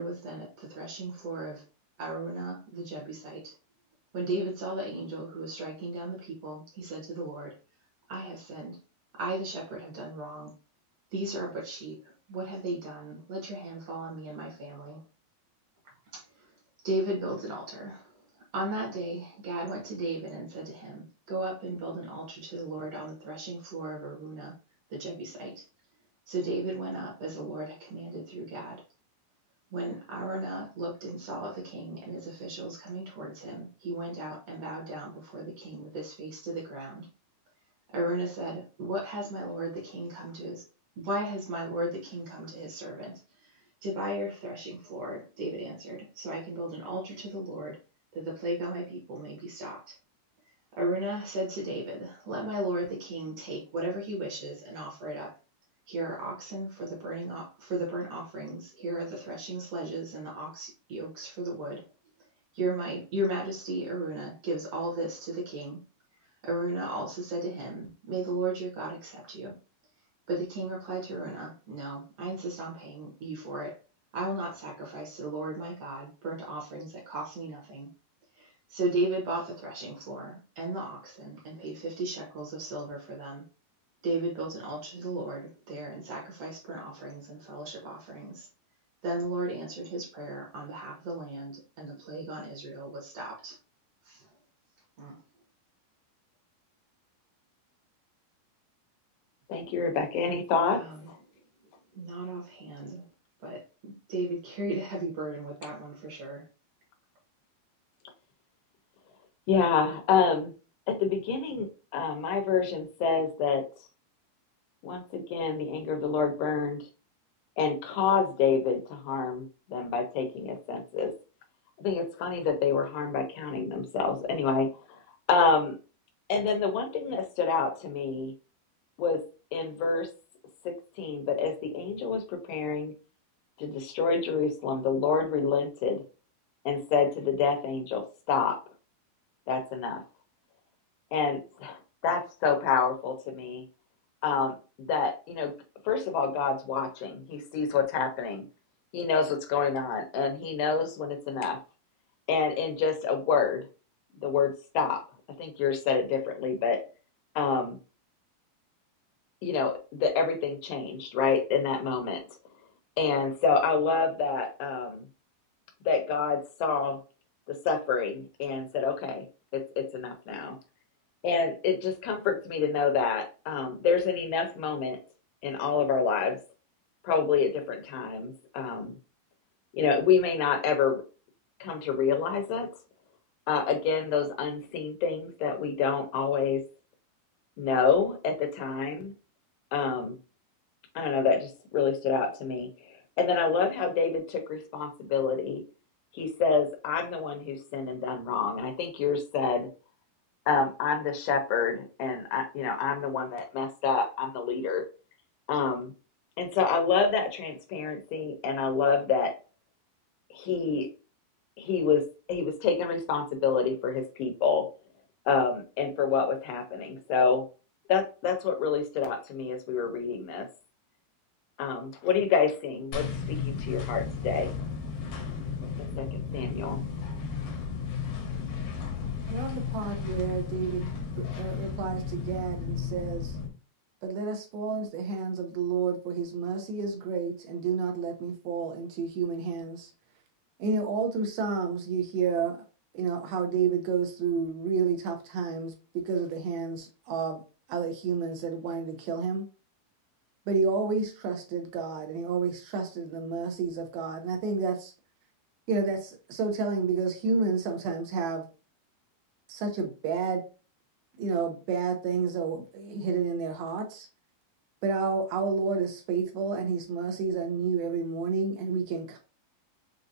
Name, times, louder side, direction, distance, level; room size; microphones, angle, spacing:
voice 1, 0.0-1.6 2.0-3.5 4.1-7.6 8.1-8.8 9.1-10.5 11.1-15.0 16.1-16.5 16.8-24.6 24.9-25.6 26.3-28.8 29.7-37.1 37.9-40.6 40.9-47.8 48.1-50.0 50.7-55.3 55.9-61.8 62.5-65.8 66.4-69.6 70.3-73.8 74.1-77.9 78.3-83.4 84.0-88.5 89.0-93.6 94.0-94.3 95.0-95.2 100.7-101.1 101.9-103.1 103.4-106.5, right 2 dB, 55° right, 1.8 m, -35 dB
voice 2, 99.5-100.8 101.1-101.2 109.5-110.5 110.9-113.7 114.8-116.8 117.6-121.1 121.8-124.7 125.3-125.8 126.3-128.3 129.0-129.2 129.5-130.1 130.7-132.9 133.6-136.0 136.7-138.6 139.5-140.0 141.1-143.6 144.2-145.5 145.9-148.5 148.9-151.6 152.3-153.7 154.1-155.0 155.4-156.8 157.4-157.8 159.4-162.2 163.0-165.0 165.9-167.0 167.5-169.2 169.5-170.6 171.2-175.0 175.4-176.4 177.0-179.0 179.7-181.0 181.6-182.7 183.5-186.6 187.6-189.1 189.7-190.2 191.0-192.7 193.2-195.6 196.1-199.7 200.5-204.8 205.5-205.9 206.4-209.3 210.3-210.9 211.6-212.0 212.3-214.7 215.3-217.4 217.9-220.5 221.6-224.5 225.8-226.1 226.3-226.8, left 5 dB, 85° left, 3.0 m, -27 dB
sound 1, 222.9-233.5, left 6 dB, 70° left, 2.7 m, -34 dB
voice 3, 229.3-230.8 231.2-233.4 234.0-239.9 240.6-242.6 242.9-247.4 247.7-249.5 250.5-254.9 255.7-258.5 259.5-260.4 261.2-264.1 264.8-269.2, right 5 dB, 75° right, 2.5 m, -30 dB
6.8 x 2.6 x 2.6 m
omnidirectional pair, 4.6 m